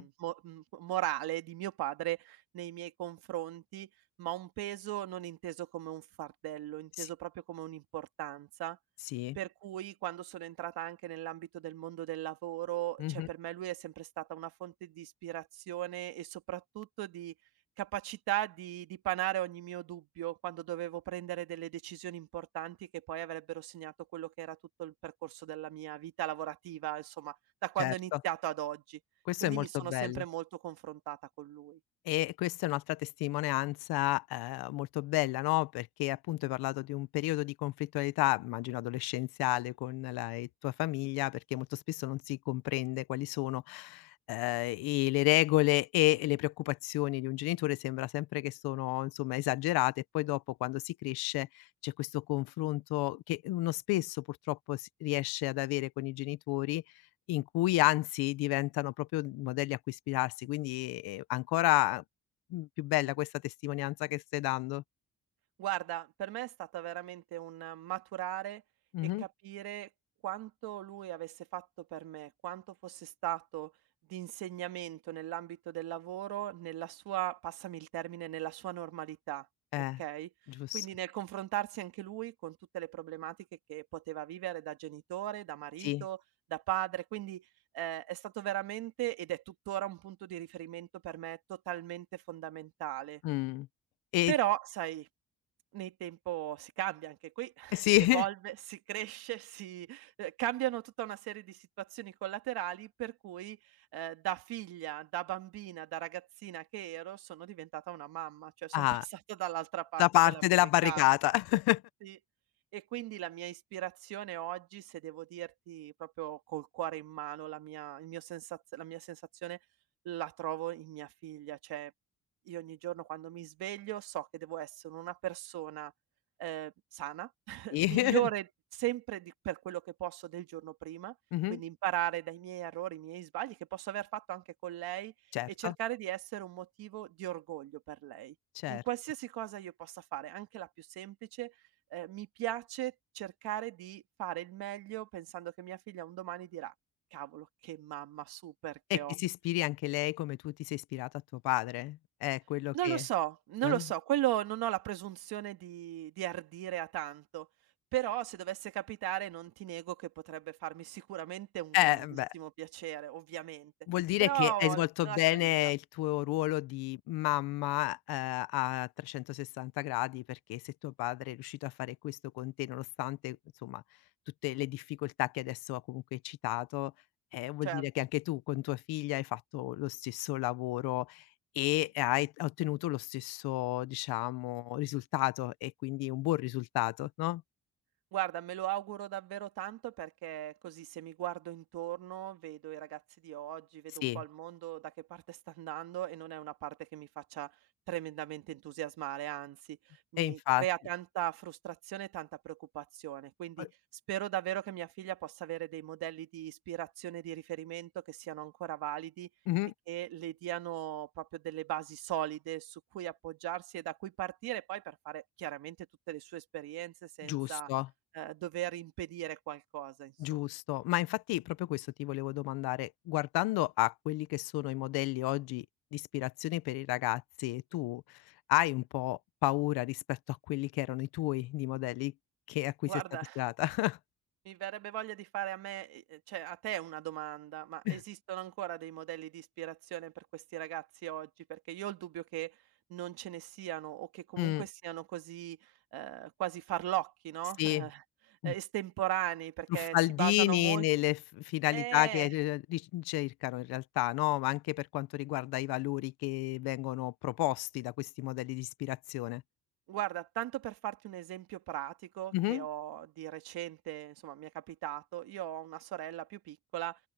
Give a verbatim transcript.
mo mhmm, morale di mio padre nei miei confronti, ma un peso non inteso come un fardello, Sì. inteso proprio come un'importanza, Sì. per cui quando sono entrata anche nell'ambito del mondo del lavoro, cioè Mh-mh. per me lui è sempre stata una fonte di ispirazione e soprattutto di capacità di dipanare ogni mio dubbio quando dovevo prendere delle decisioni importanti che poi avrebbero segnato quello che era tutto il percorso della mia vita lavorativa, insomma, da quando ho Certo. iniziato ad oggi. Questo è Quindi mi molto sono bello. sempre molto confrontata con lui. E questa è un'altra testimonianza, ehm, molto bella, no, perché appunto hai parlato di un periodo di conflittualità, immagino adolescenziale con la e tua famiglia, perché molto spesso non si comprende quali sono, ehm, i le regole e le preoccupazioni di un genitore, sembra sempre che sono insomma esagerate e poi dopo quando si cresce c'è questo confronto che uno spesso purtroppo si riesce ad avere con i genitori, in cui anzi diventano proprio modelli a cui ispirarsi, quindi, ehm, ancora, mhmm, più bella questa testimonianza che stai dando. Guarda, per me è stata veramente un maturare e Mh-mh. capire quanto lui avesse fatto per me, quanto fosse stato di insegnamento nell'ambito del lavoro, nella sua, passami il termine, nella sua normalità, Eh, okay, quindi giusto. nel confrontarsi anche lui con tutte le problematiche che poteva vivere da genitore, da Sì. marito, da padre, quindi, ehm, è stato veramente ed è tuttora un punto di riferimento per me totalmente fondamentale. Mh. E Però sai, nel tempo si cambia anche qui, eh si sì. evolve, si cresce, si ehm, cambiano tutta una serie di situazioni collaterali per cui, ehm, da figlia, da bambina, da ragazzina che ero, sono diventata una mamma, cioè son Ah, passata dall'altra da parte della parte della barricata. barricata. Sì. E quindi la mia ispirazione oggi, se devo dirti proprio col cuore in mano, la mia il mio sensaz la mia sensazione la trovo in mia figlia, cioè io ogni giorno quando mi sveglio so che devo essere una persona, ehm, sana, Sì. migliore sempre di per quello che posso del giorno prima, Mh-mh. quindi imparare dai miei errori, i miei sbagli che posso aver fatto anche con lei e Certo, cercare di essere un motivo di orgoglio per lei. In certo. qualsiasi cosa io possa fare, anche la più semplice, ehm, mi piace cercare di fare il meglio pensando che mia figlia un domani dirà: "Cavolo, che mamma super che E che ho". si ispiri anche lei come tu ti sei ispirata a tuo padre. È quello Non lo che so, non lo non so, quello non ho la presunzione di di ardire a tanto, però se dovesse capitare non ti nego che potrebbe farmi sicuramente un eh, beh. grandissimo piacere, ovviamente, Vuol dire che hai però svolto nella bene scienza il tuo ruolo di mamma, ehm, a trecentosessanta gradi, perché se tuo padre è riuscito a fare questo con te, nonostante insomma tutte le difficoltà che adesso ha comunque citato, ehm, vuol dire che certo, anche tu con tua figlia hai fatto lo stesso lavoro e hai ottenuto lo stesso, diciamo, risultato e quindi un buon risultato, no? guarda me lo auguro davvero tanto perché così se mi guardo intorno vedo i ragazzi di oggi, vedo un po' Sì, il mondo da che parte sta andando e non è una parte che mi faccia tremendamente entusiasmare, anzi e mi crea infatti. tanta frustrazione e tanta preoccupazione. Quindi spero davvero che mia figlia possa avere dei modelli di ispirazione e di riferimento che siano ancora validi Mh-mh. e che le diano proprio delle basi solide su cui appoggiarsi e da cui partire poi per fare chiaramente tutte le sue esperienze senza, Giusto. ehm, dover impedire qualcosa insomma. Giusto, ma infatti proprio questo ti volevo domandare, guardando a quelli che sono i modelli oggi di ispirazione per i ragazzi, tu hai un po' paura rispetto a quelli che erano i tuoi di modelli che a cui sei stata Guarda, ispirata? mi verrebbe voglia di fare a me ehm, cioè a te una domanda: ma esistono ancora dei modelli di ispirazione per questi ragazzi oggi? Perché io ho il dubbio che non ce ne siano o che Mh, comunque siano così, ehm, quasi farlocchi, no, sì, mh, estemporanei perché si basano truffaldini mol nelle f finalità che eh! r ricercano in realtà, no, ma anche per quanto riguarda i valori che vengono proposti da questi modelli di ispirazione. Guarda, tanto per farti un esempio pratico che Mh-mh. ho di recente, insomma mi è capitato, io ho una sorella più piccola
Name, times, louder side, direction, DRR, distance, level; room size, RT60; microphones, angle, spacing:
voice 1, 0.0-3.9 4.2-8.8 9.3-17.3 17.8-27.4 27.6-29.0 29.4-31.8 65.6-68.6 69.0-69.9 70.2-73.7 74.1-79.5 80.0-80.3 80.7-83.4 83.7-86.2 86.5-87.4 87.7-93.2 94.3-95.1 95.7-103.6 103.9-108.9 109.3-110.4 110.8-111.0 112.0-112.2 112.7-119.6 120.1-121.9 122.5-125.9 126.4-128.5 128.7-131.1 131.5-135.1 135.6-138.3 138.7-141.5 141.9-146.7 147.1-149.2 152.7-157.5 157.9-162.0 162.3-163.7 164.2-165.6 177.6-177.9 188.1-197.5 197.9-199.8 200.1-203.7 204.1-209.3 209.9-215.8 216.1-217.7 218.1-220.4 232.9-233.4 234.5-242.5 242.9-248.0 248.4-250.8 251.7-252.3 259.9-267.0, right 14 dB, 85° right, 2.2 m, -38 dB
voice 2, 27.8-28.2 29.3-30.2 32.1-56.8 57.3-62.0 62.5-64.8 68.9-69.2 79.7-80.0 80.6-80.9 85.8-86.0 93.2-93.7 94.1-94.3 97.7-98.2 108.7-109.0 110.0-111.8 127.7-128.2 131.3-131.6 135.3-135.7 138.6-138.8 148.9-153.0 153.6-153.8 161.7-162.3 163.9-173.4 173.6-173.8 174.4-176.9 177.3-181.2 181.6-187.4 194.0-194.2 200.2-200.6 203.6-203.7 209.5-209.7 217.2-217.9 220.2-225.6 225.9-228.0 228.5-232.1 232.5-233.0 233.4-234.0 237.8-238.0 244.4-244.6 247.6-247.9 248.4-248.5 249.7-259.4 262.3-262.7, left 18 dB, 85° left, 0.9 m, -31 dB
open air
supercardioid pair, 55°, 37 cm